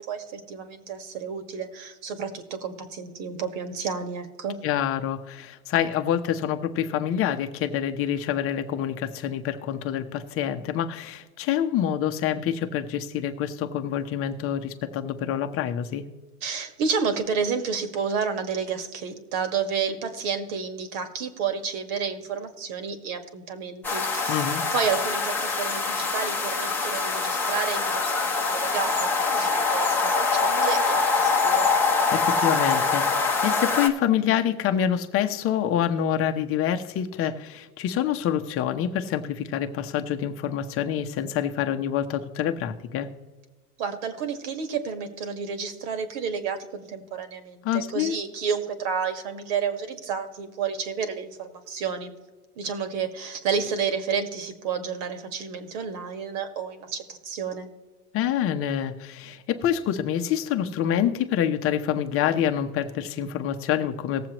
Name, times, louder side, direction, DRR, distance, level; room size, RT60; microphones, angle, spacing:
voice 1, 0.0-4.6 16.4-31.7 43.8-52.1 52.6-57.7, right 6 dB, 55° right, 8 dB, 1.9 m, -30 dB
voice 2, 4.6-16.0 24.3-24.7 32.1-43.1 47.6-48.1 58.1-64.3, left 10 dB, 30° left, 6 dB, 0.8 m, -26 dB
sound 1, 23.8-33.9, left 4 dB, 5° left, 1.0 m, -24 dB
19.0 x 7.4 x 3.0 m, 1.3 s
supercardioid pair, 140°, 47 cm